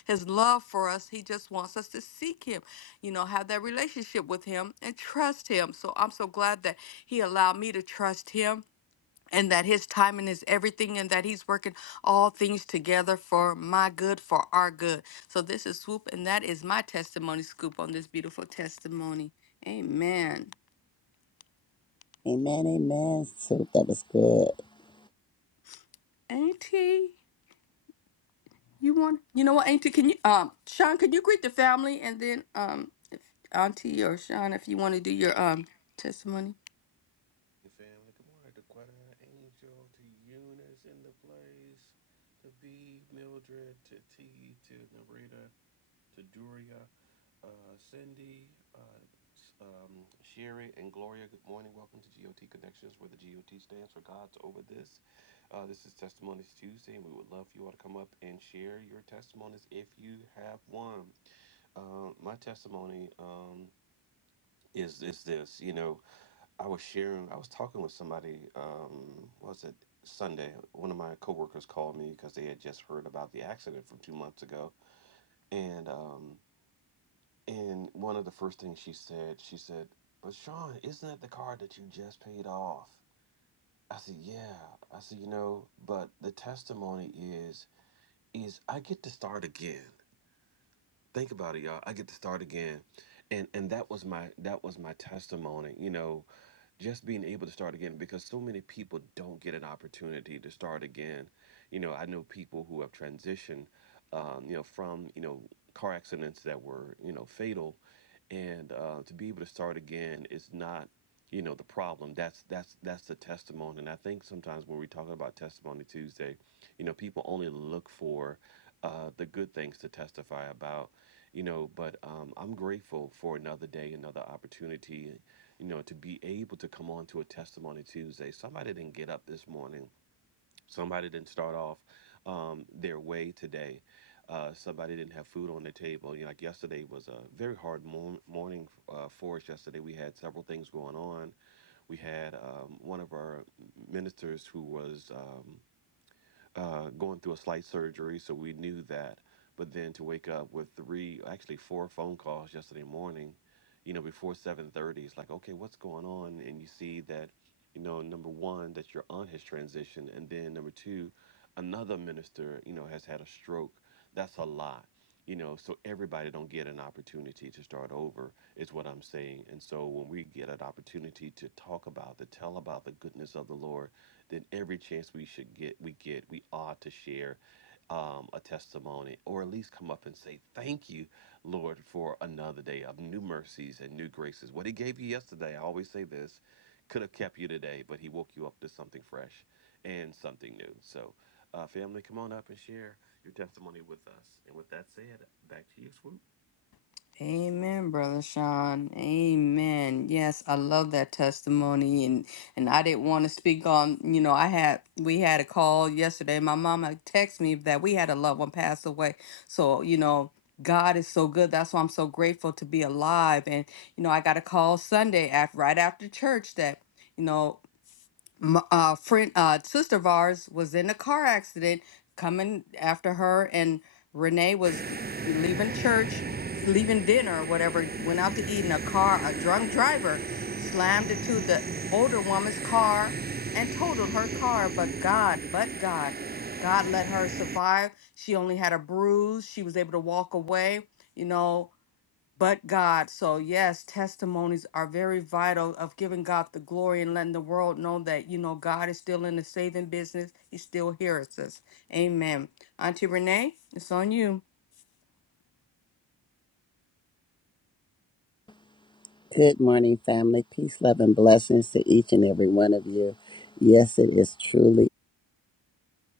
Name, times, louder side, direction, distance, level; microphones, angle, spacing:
voice 1, 0.0-8.6 9.3-19.3 19.7-20.5 25.7-25.8 26.3-27.1 28.8-32.9 33.5-35.7 36.0-36.5 197.2-210.3 210.6-216.8 217.2-217.6 218.4-223.8 224.1-225.0 225.2-231.6 231.9-233.1 233.5-236.1 236.6-240.8 241.2-241.7 242.4-251.6 251.9-252.5 252.8-254.4, left 10 dB, 55° left, 0.9 m, -27 dB
voice 2, 22.3-24.5 259.3-264.9, left 3 dB, 10° left, 0.5 m, -21 dB
voice 3, 37.8-41.9 42.4-45.5 46.2-46.9 47.4-48.5 48.7-49.1 49.4-63.7 64.7-69.8 70.0-75.2 75.5-76.4 77.5-79.9 80.2-83.0 83.9-87.7 88.3-90.0 91.1-105.5 105.7-110.9 111.3-129.9 130.7-145.6 146.3-153.4 153.6-157.3 157.7-164.9 165.3-192.9 193.2-196.2, right 9 dB, 60° right, 6.1 m, -41 dB
sound 1, 224.6-237.6, right 4 dB, 20° right, 1.1 m, -34 dB
wide cardioid pair, 135°, 45 cm